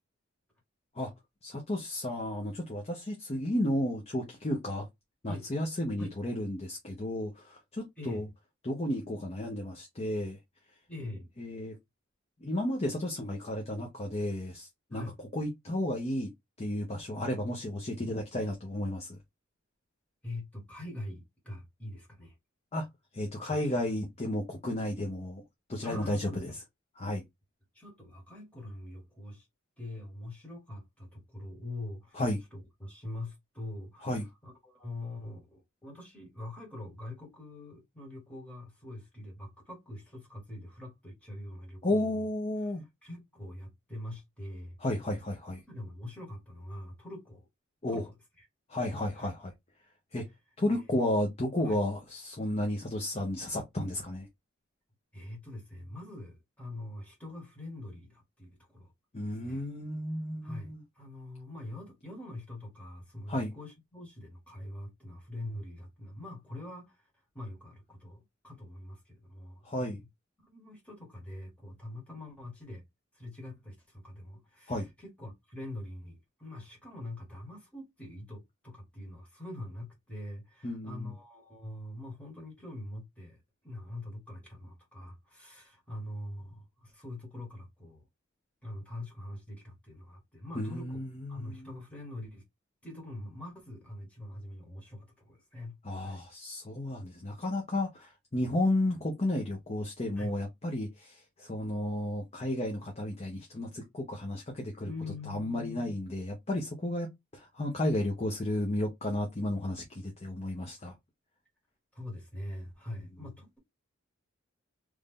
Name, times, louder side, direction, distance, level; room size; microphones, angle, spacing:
voice 1, 1.4-4.9 5.2-8.3 8.6-10.4 11.4-11.8 12.4-15.0 15.3-16.3 16.6-19.2 22.7-22.9 23.1-25.4 25.7-26.5 27.0-27.2 32.1-32.4 34.0-34.3 41.8-42.8 44.8-45.6 47.8-48.0 48.7-49.5 50.1-50.2 50.6-54.3 59.1-60.8 63.3-63.5 69.6-70.0 74.7-74.9 80.6-81.1 90.5-91.7 95.8-104.9 105.3-107.1 107.3-110.9, left 1 dB, 30° left, 0.8 m, -33 dB
voice 2, 10.9-11.3 14.9-15.2 20.2-22.3 23.4-23.9 25.8-26.4 27.7-29.5 29.8-32.2 32.5-42.3 42.6-42.7 43.0-44.8 45.7-47.5 47.9-48.5 49.1-49.3 50.7-51.1 51.6-51.8 55.1-58.9 59.3-59.6 60.4-67.1 67.3-70.1 70.4-72.8 73.1-83.4 83.6-88.0 88.6-91.0 91.3-92.4 92.8-95.7 96.0-96.3 100.2-100.4 104.8-106.0 111.9-113.6, left 1 dB, 5° left, 1.5 m, -44 dB
3.2 x 2.6 x 3.6 m
head